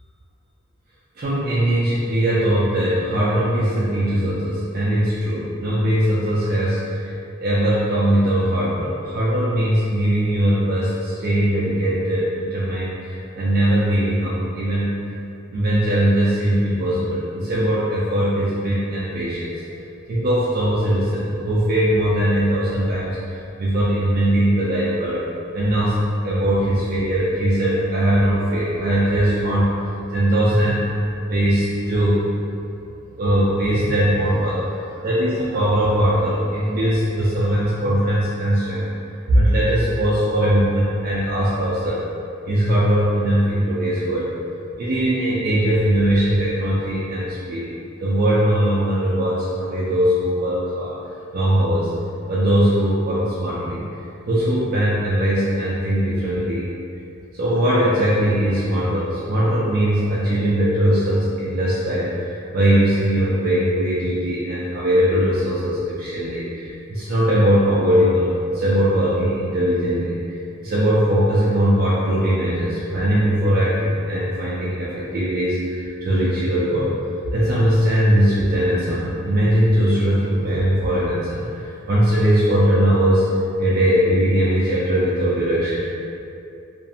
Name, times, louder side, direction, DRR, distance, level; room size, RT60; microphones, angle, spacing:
voice 1, 1.2-7.1 7.4-15.0 15.5-19.6 20.1-23.2 23.6-25.2 25.5-26.0 26.2-31.0 31.3-32.2 33.2-38.9 39.3-42.0 42.5-44.3 44.8-47.7 48.0-50.9 51.3-51.9 52.3-53.8 54.3-56.6 57.3-70.2 70.6-76.9 77.3-83.2 83.6-86.0, right 1 dB, 45° right, -8 dB, 0.3 m, -20 dB
2.4 x 2.0 x 2.6 m, 2.6 s
head